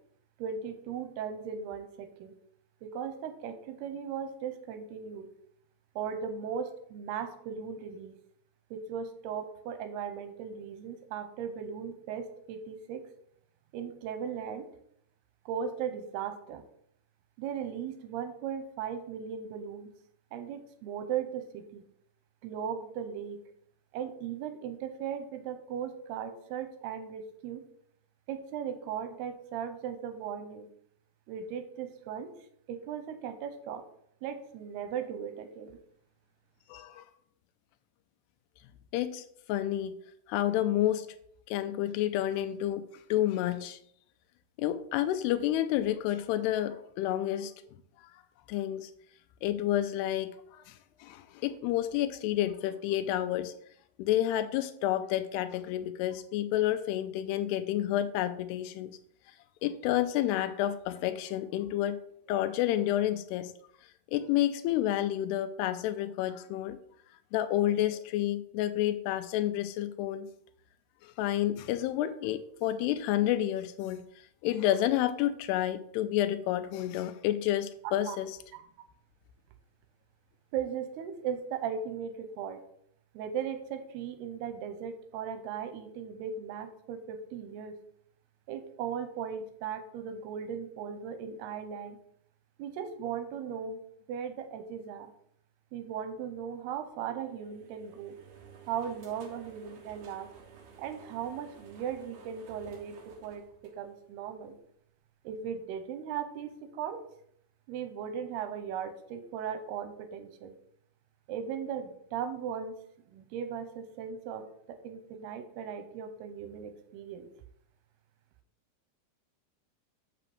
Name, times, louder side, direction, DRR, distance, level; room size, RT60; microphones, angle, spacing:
voice 1, 0.4-2.3 2.8-5.3 6.0-8.1 8.7-13.0 13.7-14.7 15.5-16.6 17.4-19.9 20.3-21.8 22.4-23.4 23.9-27.6 28.3-30.7 31.3-32.3 32.7-33.8 34.2-35.8 78.1-78.2 78.5-78.6 80.5-82.6 83.1-87.8 88.5-92.0 92.6-93.8 94.1-95.1 95.7-98.2 98.7-100.3 100.8-103.0 103.2-104.6 105.2-107.0 107.7-110.5 111.3-112.7 113.1-117.3, right 7 dB, 85° right, 9 dB, 2.9 m, -37 dB
voice 2, 36.7-37.1 38.9-40.0 40.3-41.1 41.5-42.8 43.1-43.8 44.6-47.5 48.0-48.1 48.5-48.9 49.4-53.5 54.0-59.0 59.6-62.0 62.3-63.5 64.1-66.8 67.3-70.3 71.0-74.0 74.4-78.4, left 12 dB, 90° left, 10 dB, 2.6 m, -30 dB
sound 1, 97.1-104.4, right 6 dB, 60° right, 2.1 m, -54 dB
5.9 x 5.8 x 7.1 m, 0.68 s
omnidirectional pair, 4.6 m